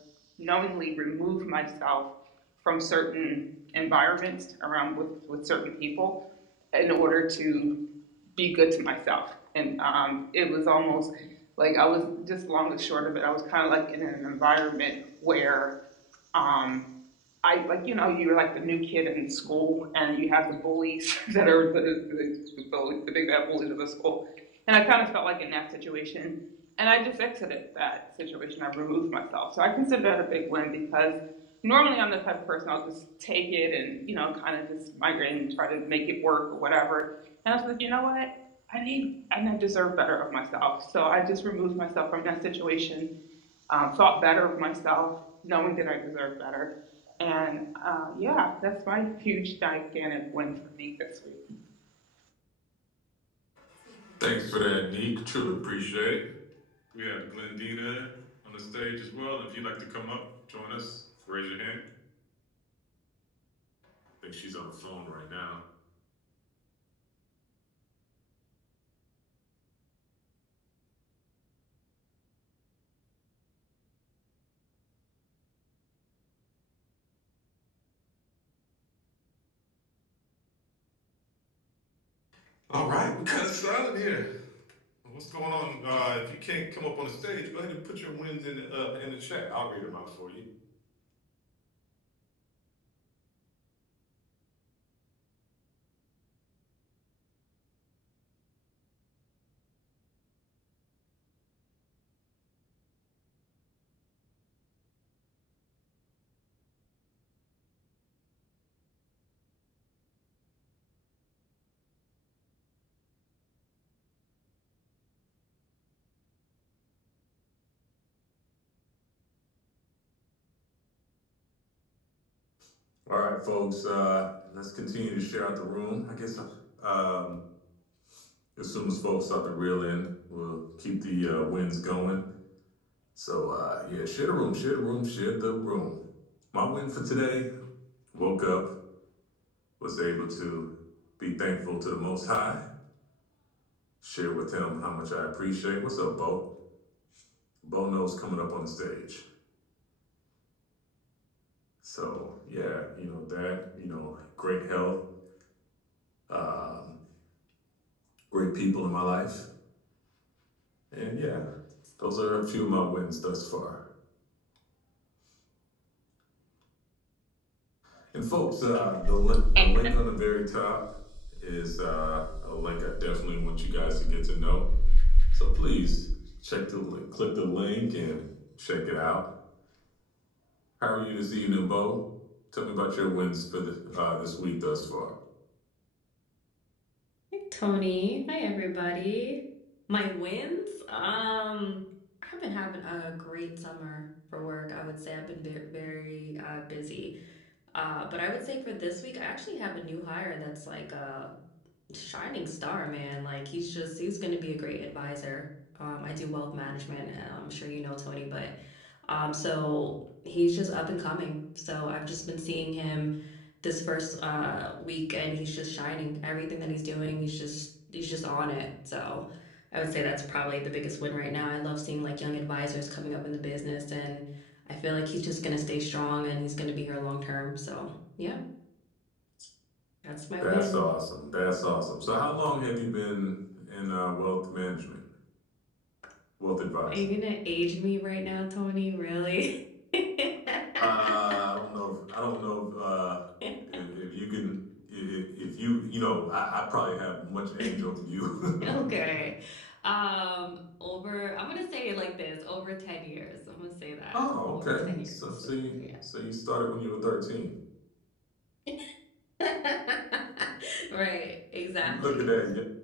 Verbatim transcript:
knowingly remove myself from certain environments around with, with certain people in order to be good to myself. And um, it was almost like I was, just long and short of it, I was kind of like in an environment where um, I, like, you know, you're like the new kid in school and you have the bullies that are the, the, the, the big bad bullies of the school. And I kind of felt like in that situation. And I just exited that situation. I removed myself. So I consider that a big win because normally I'm the type of person I'll just take it and, you know, kind of just migrate and try to make it work or whatever. And I was like, you know what? I need, I deserve better of myself. So I just removed myself from that situation, um, thought better of myself, knowing that I deserve better. And uh, yeah, that's my huge, gigantic win for me this week. Thanks for that, Neek. Truly appreciate it. We have Glendina on the stage as well. If you'd like to come up, join us, raise your hand. I think she's on the phone right now. All right, we're kind of silent here. What's going on? Uh, if you can't come up on the stage, go ahead and put your wins in, uh, in the chat. I'll read them out for you. All right, folks, uh, let's continue to share out the room. I guess um, as soon as folks start to reel in, we'll keep the uh, wins going. So, uh, yeah, share the room, share the room, share the room. My win for today, woke up, was able to be thankful to the Most High, share with him how much I appreciate. What's up, Bo? Bo knows coming up on the stage. So, yeah, you know, that, you know, great health, um, great people in my life. And yeah, those are a few of my wins thus far. And folks, uh, the, link, the link on the very top is uh, a link I definitely want you guys to get to know. So please check the link, click the link and check it out. How are you this evening, Bo? Tell me about your wins for the, uh, this week thus far. Hi, Tony. Hi, everybody. My wins? Um, I've been having a great summer for work. I would say I've been very, very uh, busy. Uh, but I would say for this week, I actually have a new hire that's like a shining star, man. Like he's just, he's going to be a great advisor. Um, I do wealth management. I'm sure you know Tony, but Um, so he's just up and coming. So I've just been seeing him this first uh, week, and he's just shining. Everything that he's doing, he's just he's just on it. So I would say that's probably the biggest win right now. I love seeing like young advisors coming up in the business, and I feel like he's just gonna stay strong, and he's gonna be here long term. So yeah, that's my win. That's awesome. That's awesome. So how long have you been in uh, wealth management? Wealth advice. Are you gonna age me right now, Tony? Really? uh, I don't know. If, I don't know if, uh, if, if you can. If, if you, you know, I, I probably have much age over you. Okay. Um, over. I'm gonna say it like this. Over ten years. I'm gonna say that. Oh, okay. Over ten years. So, so you, yeah. so you started when you were thirteen. Right. Exactly. Look at that.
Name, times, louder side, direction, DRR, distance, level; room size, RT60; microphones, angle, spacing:
voice 1, 0.4-2.0 2.7-3.4 3.7-6.1 6.7-7.7 8.4-9.2 9.5-11.3 11.6-15.7 16.3-16.8 17.4-22.3 22.7-24.2 24.7-26.3 26.8-31.1 31.6-32.8 33.2-34.6 34.9-37.0 37.4-38.3 38.7-43.1 43.7-45.1 45.4-46.7 47.2-50.9 51.2-51.3 169.6-169.9, right 5 dB, 75° right, 8 dB, 0.4 m, -27 dB
voice 2, 53.6-56.3 56.9-60.2 60.5-61.8 64.2-65.6 82.7-84.5 85.0-90.4 123.1-126.5 126.8-127.4 128.1-128.2 128.6-132.3 133.2-136.0 136.5-137.6 138.1-138.7 139.8-140.7 141.2-142.7 144.0-146.4 147.6-149.2 151.8-155.0 156.3-156.9 158.3-159.5 160.9-161.6 162.0-163.8 167.9-170.8 171.4-174.6 175.3-176.1 176.4-178.2 178.6-179.3 180.8-182.0 182.5-185.1 230.4-233.4 233.7-235.0 236.4-237.1 240.8-243.2 243.7-244.6 244.9-248.7 254.1-257.6 261.8-262.6, left 1 dB, 85° left, 0 dB, 0.8 m, -31 dB
sound 1, 169.0-170.4 170.7-176.1 177.9-178.3, equal, 25° right, 0.6 m, -23 dB
voice 3, 187.5-189.4 189.9-191.8 192.2-194.1 194.3-197.5 197.7-201.3 201.9-205.5 205.7-209.9 210.2-217.7 217.9-228.4 230.0-230.8 236.9-239.6 239.9-240.9 243.4-243.5 247.6-247.9 248.6-254.2 254.6-255.0 258.8-258.9 259.4-260.0 260.4-262.3, left 2 dB, 35° left, 2 dB, 0.5 m, -34 dB
2.6 x 2.4 x 2.6 m, 0.72 s
head